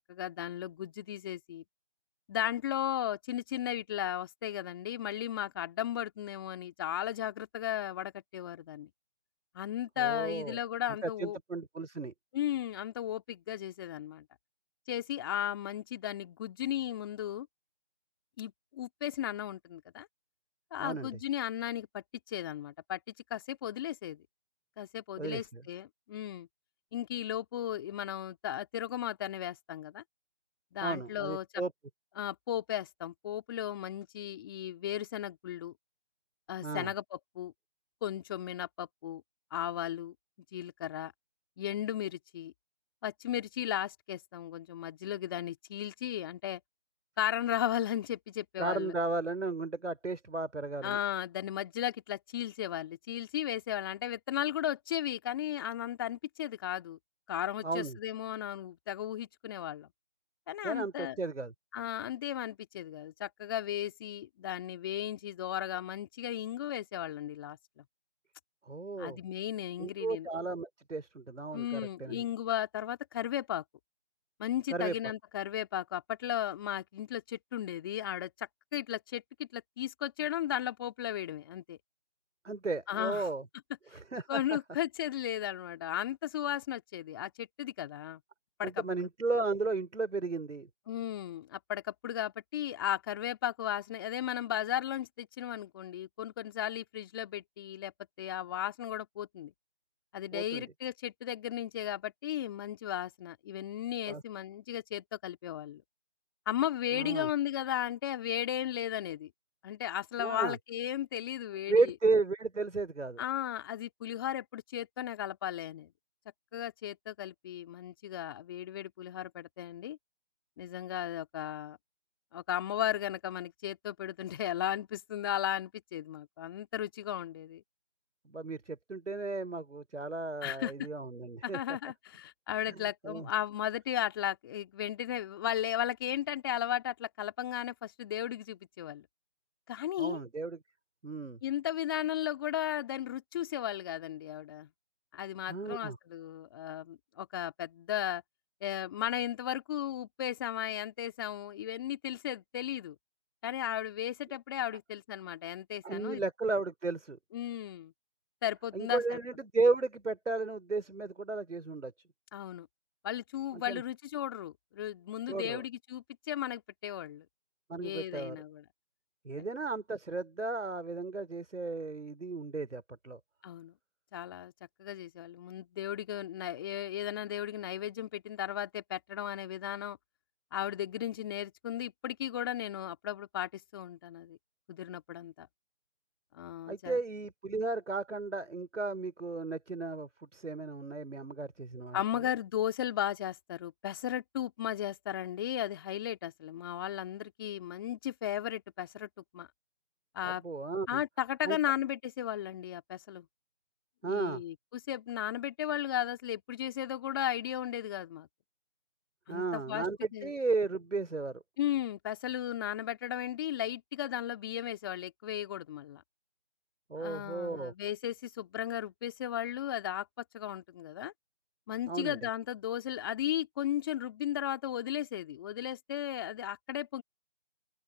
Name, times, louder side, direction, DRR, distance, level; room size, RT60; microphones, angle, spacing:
voice 1, 0.1-1.6 2.3-8.9 9.5-11.4 12.3-14.2 14.9-17.5 18.4-20.1 20.7-23.0 23.3-24.2 24.8-26.5 26.9-30.0 30.7-31.6 32.2-35.7 36.5-37.5 38.0-39.2 39.5-40.1 40.5-41.1 41.6-42.5 43.0-46.6 47.2-48.9 50.8-57.0 57.3-59.9 60.5-61.2 61.7-67.8 69.0-70.3 71.5-73.6 74.4-81.8 82.9-83.3 84.3-88.2 88.6-88.8 90.9-97.9 98.2-99.5 100.1-105.8 106.5-109.3 109.6-111.9 113.2-115.9 116.5-120.0 120.6-121.8 122.3-127.6 130.4-130.7 131.4-139.1 139.7-140.2 141.4-144.7 145.1-148.2 148.6-153.0 153.4-156.2 157.3-157.9 158.4-159.2 162.3-162.7 163.0-167.3 167.8-168.6 169.4-169.5 173.4-173.7 174.1-174.5 174.8-180.0 180.5-184.4 184.7-185.5 186.3-187.0 191.9-199.5 200.1-200.4 200.9-203.3 204.1-208.3 209.3-209.8 210.1-210.3 211.6-216.0 217.0-220.1 220.3-221.1 221.7-227.0, left 11 dB, 20° left, 2.4 m, -35 dB
voice 2, 10.0-10.6 10.9-12.1 20.8-21.1 25.2-25.6 30.8-31.7 36.6-36.9 48.6-51.0 57.6-58.0 60.6-61.5 68.6-69.2 69.8-72.2 74.7-75.0 82.4-83.4 83.9-84.4 88.6-90.7 100.3-100.7 104.1-104.2 106.9-107.3 110.2-110.6 111.7-113.2 128.2-131.8 132.7-133.3 140.0-140.6 141.0-141.4 145.5-146.0 155.8-157.2 158.7-161.9 163.5-163.8 165.3-165.6 167.7-168.4 169.2-173.2 186.7-192.3 200.2-201.0 201.4-201.6 204.0-204.4 209.3-211.4 216.9-217.7 221.9-222.2, right 3 dB, 85° right, 3.2 m, -34 dB
open air
figure-of-eight pair, 160°, 35 cm